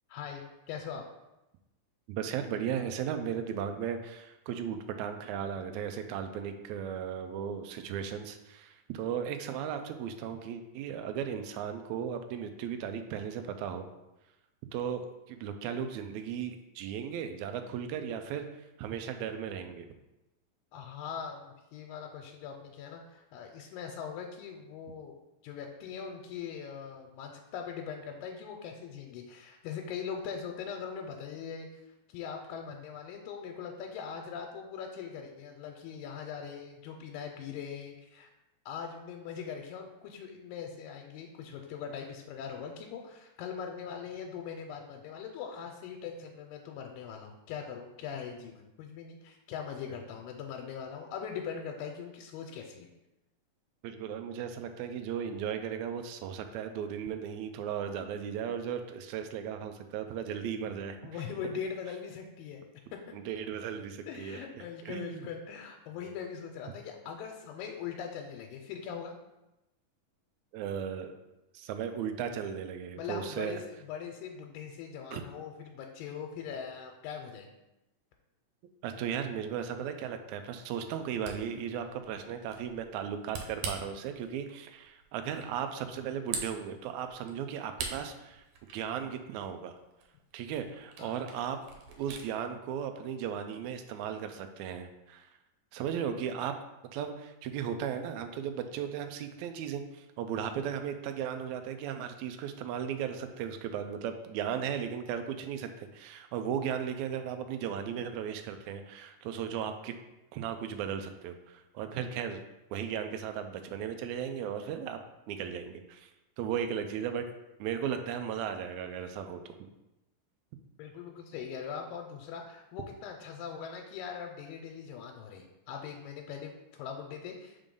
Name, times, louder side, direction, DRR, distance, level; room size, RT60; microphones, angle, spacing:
voice 1, 0.1-1.0 20.7-25.2 25.4-31.7 32.1-38.3 38.7-52.9 61.0-62.7 63.1-63.2 64.1-69.1 73.0-77.5 91.0-91.2 120.8-127.6, left 7 dB, 85° left, 2 dB, 2.3 m, -41 dB
voice 2, 2.1-13.9 14.7-18.5 18.8-19.9 53.8-61.0 63.1-65.3 70.5-71.1 71.5-73.6 75.1-75.2 78.8-88.4 88.7-89.8 90.3-91.6 91.9-95.3 95.7-96.5 96.9-109.9 110.3-112.4 112.7-115.0 115.3-116.1 116.4-117.2 117.6-119.7, right 8 dB, 90° right, 7 dB, 1.6 m, -36 dB
Camera, 81.0-92.3, right 5 dB, 75° right, 2.2 m, -45 dB
4.9 x 3.8 x 5.2 m, 0.96 s
omnidirectional pair, 3.9 m